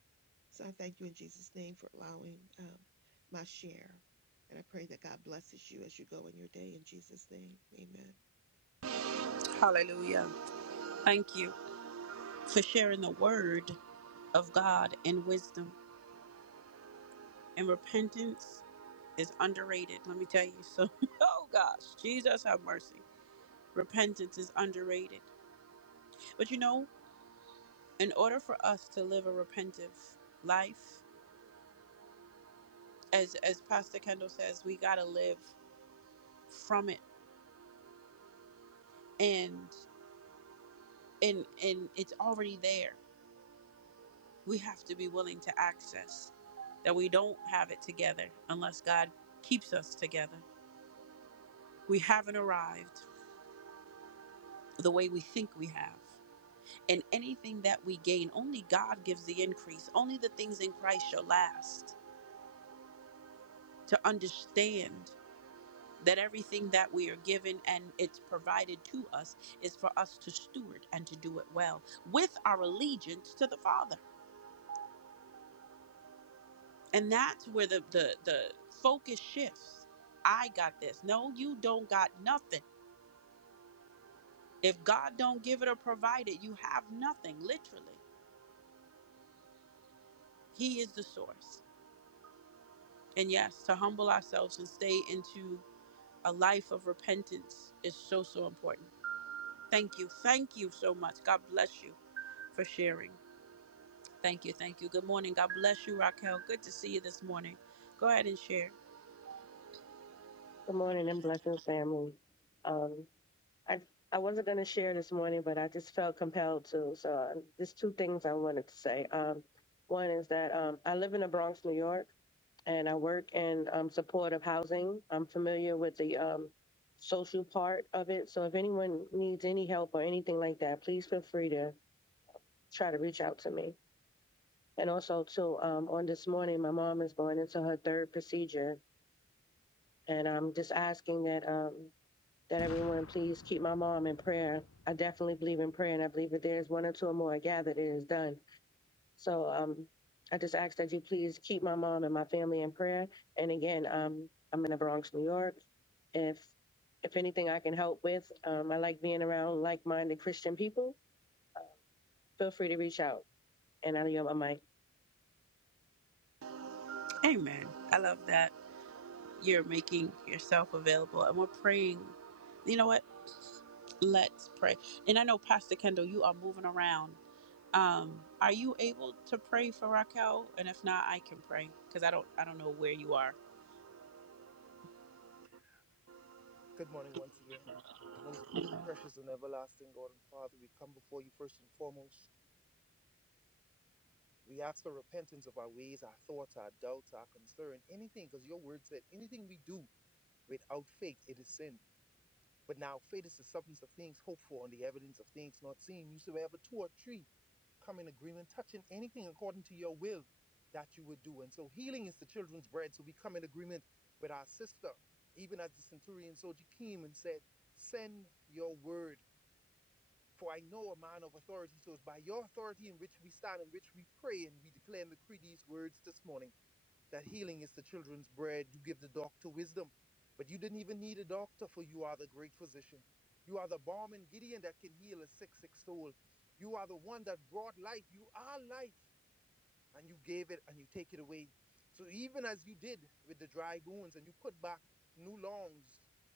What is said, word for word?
So I thank you in Jesus' name for allowing um, my share. And I pray that God blesses you as you go in your day in Jesus' name. Amen. Hallelujah. Thank you for sharing the word of God in wisdom. And repentance is underrated. Let me tell you so. Oh gosh, Jesus have mercy. Repentance is underrated. But you know, in order for us to live a repentive life, as as Pastor Kendall says, we got to live from it. And and and it's already there. We have to be willing to access that. We don't have it together unless God keeps us together. We haven't arrived the way we think we have. And anything that we gain, only God gives the increase. Only the things in Christ shall last. To understand that everything that we are given and it's provided to us is for us to steward and to do it well with our allegiance to the Father. And that's where the, the, the focus shifts. I got this. No, you don't got nothing. If God don't give it or provide it, you have nothing, literally. He is the source. And yes, to humble ourselves and stay into a life of repentance is so, so important. Thank you. Thank you so much. God bless you for sharing. Thank you. Thank you. Good morning. God bless you, Raquel. Good to see you this morning. Go ahead and share. Good morning and blessings, family. Um, I I wasn't going to share this morning, but I just felt compelled to. So uh, there's two things I wanted to say. Um, one is that um, I live in the Bronx, New York, and I work in um, supportive housing. I'm familiar with the um, social part of it. So if anyone needs any help or anything like that, please feel free to try to reach out to me. And also, too, um, on this morning, my mom is going into her third procedure. And I'm just asking that um, that everyone please keep my mom in prayer. I definitely believe in prayer, and I believe if there's one or two or more gathered, it is done. So um, I just ask that you please keep my mom and my family in prayer. And again, um, I'm in the Bronx, New York. If if anything I can help with, um, I like being around like-minded Christian people. Uh, feel free to reach out. And I'll yield my mic. Amen. I love that you're making yourself available, and we're praying. You know what? Let's pray. And I know, Pastor Kendall, you are moving around. Um, are you able to pray for Raquel? And if not, I can pray because I don't, I don't know where you are. Good morning once again. Most precious and everlasting God and Father, we come before you first and foremost. We ask for repentance of our ways, our thoughts, our doubts, our concern, anything, because your word said anything we do without faith, it is sin. But now faith is the substance of things hoped for and the evidence of things not seen. You said wherever two or three come in agreement, touching anything according to your will, that you would do. And so healing is the children's bread. So we come in agreement with our sister, even as the centurion soldier came and said, send your word. For I know a man of authority. So it's by your authority in which we stand, in which we pray, and we declare and decree these words this morning, that healing is the children's bread. You give the doctor wisdom, but you didn't even need a doctor, for you are the great physician. You are the balm in Gideon that can heal a sick, sick soul. You are the one that brought life. You are life, and you gave it and you take it away. So even as you did with the dry bones and you put back new lungs,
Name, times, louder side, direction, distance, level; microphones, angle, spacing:
voice 1, 0.5-2.8 3.3-4.0 4.5-8.2, right 2 dB, 50° right, 4.3 m, -50 dB
voice 2, 8.8-89.6 89.9-110.8 166.4-185.5 186.1-186.8 187.7-188.9, right 7 dB, 75° right, 0.5 m, -35 dB
voice 3, 110.7-112.2 112.6-113.1 113.7-113.8 114.1-119.4 119.9-122.0 122.7-126.5 127.0-131.7 132.7-133.7 134.8-138.8 140.1-141.9 142.5-148.4 149.2-149.9 150.3-155.6 156.1-156.4 157.1-160.9 161.5-161.7 162.4-163.2 163.8-164.6, left 2 dB, 20° left, 1.1 m, -35 dB
Boom, 142.6-146.4, left 3 dB, 75° left, 1.3 m, -51 dB
voice 4, 186.8-187.7 188.1-188.4 188.9-192.3 194.5-199.9 200.5-201.8 202.7-207.3 207.8-210.2 210.7-213.8 214.2-215.0 215.4-217.4 217.8-219.2 220.4-226.5 227.1-229.9 230.4-233.0 233.5-236.1 236.6-238.9 239.9-241.5 241.9-244.8 245.2-246.0, equal, 5° right, 7.7 m, -50 dB
head